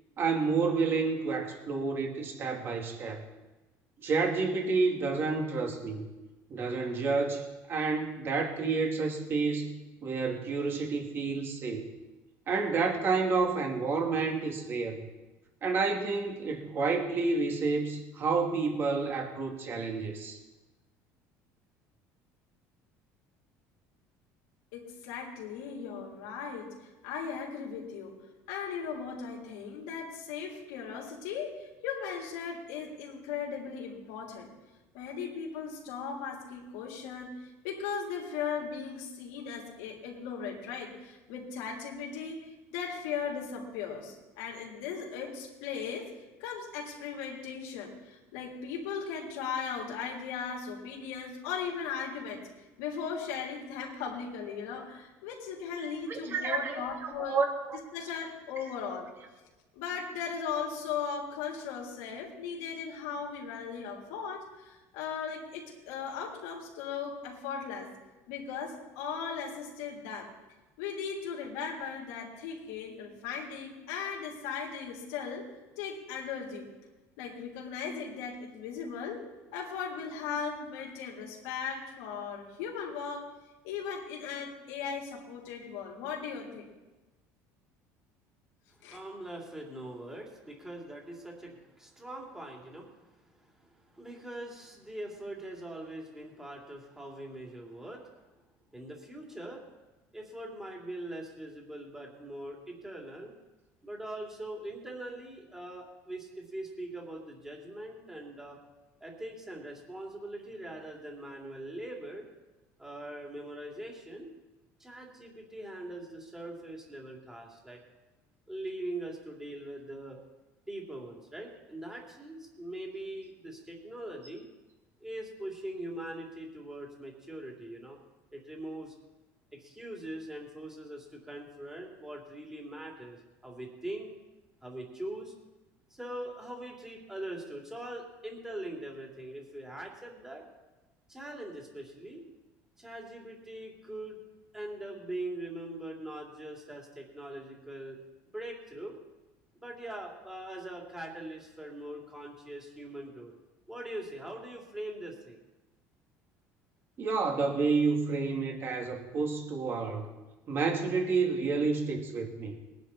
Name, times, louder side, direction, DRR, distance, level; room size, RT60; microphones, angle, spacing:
voice 1, 0.2-3.2 4.0-6.1 6.5-9.8 10.0-11.9 12.5-15.0 15.6-20.4 56.1-57.5 157.0-160.1 160.5-162.6, right 4 dB, 40° right, 2 dB, 2.4 m, -30 dB
voice 2, 24.7-28.2 28.5-34.5 34.9-46.1 46.4-52.5 52.8-57.4 57.9-59.1 59.7-67.9 68.3-70.3 70.8-75.5 75.8-76.7 77.2-79.2 79.5-83.3 83.6-86.7 88.8-89.0, left 6 dB, 90° left, -2 dB, 3.5 m, -37 dB
voice 3, 88.7-98.1 98.7-99.7 100.1-103.3 103.8-108.6 109.0-112.2 112.8-114.3 114.8-117.8 118.5-120.2 120.6-124.5 125.0-128.0 128.3-128.9 129.5-134.1 134.6-135.3 135.9-140.4 141.1-142.3 142.8-144.2 144.5-148.0 148.3-149.0 149.5-153.3 153.7-155.4, right 1 dB, 5° right, -1 dB, 3.1 m, -42 dB
21.0 x 10.5 x 4.3 m, 1.1 s
cardioid pair, 130°, 6 cm